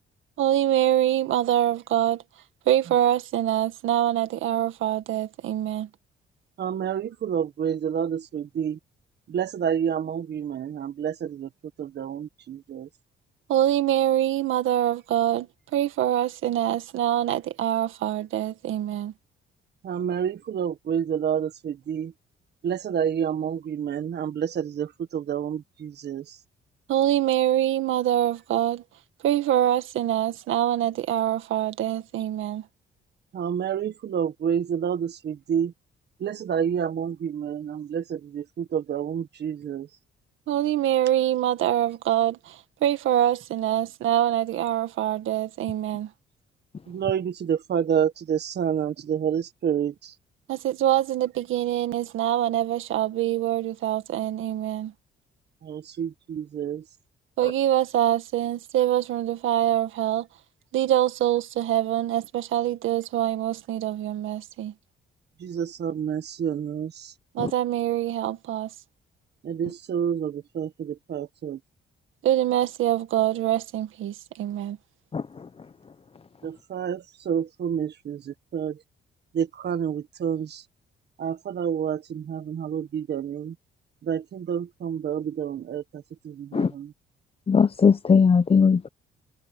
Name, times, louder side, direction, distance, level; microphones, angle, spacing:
voice 1, 0.4-2.2 2.7-5.9 13.5-19.1 26.9-28.8 29.2-32.6 40.5-46.1 50.5-54.9 57.4-60.3 60.7-64.7 67.3-68.7 72.2-74.8, right 12 dB, 80° right, 1.9 m, -24 dB
voice 2, 6.6-8.8 9.3-11.5 11.8-12.9 19.8-22.1 22.6-26.4 33.3-35.7 36.2-39.9 46.9-50.1 55.6-56.8 65.4-67.1 69.4-71.6 76.4-78.8 79.3-80.6 81.2-83.5 84.0-86.9, right 8 dB, 60° right, 1.6 m, -29 dB
voice 3, 75.1-75.5 86.5-86.7 87.5-88.9, left 6 dB, 30° left, 0.8 m, -20 dB
cardioid pair, 90°, 20 cm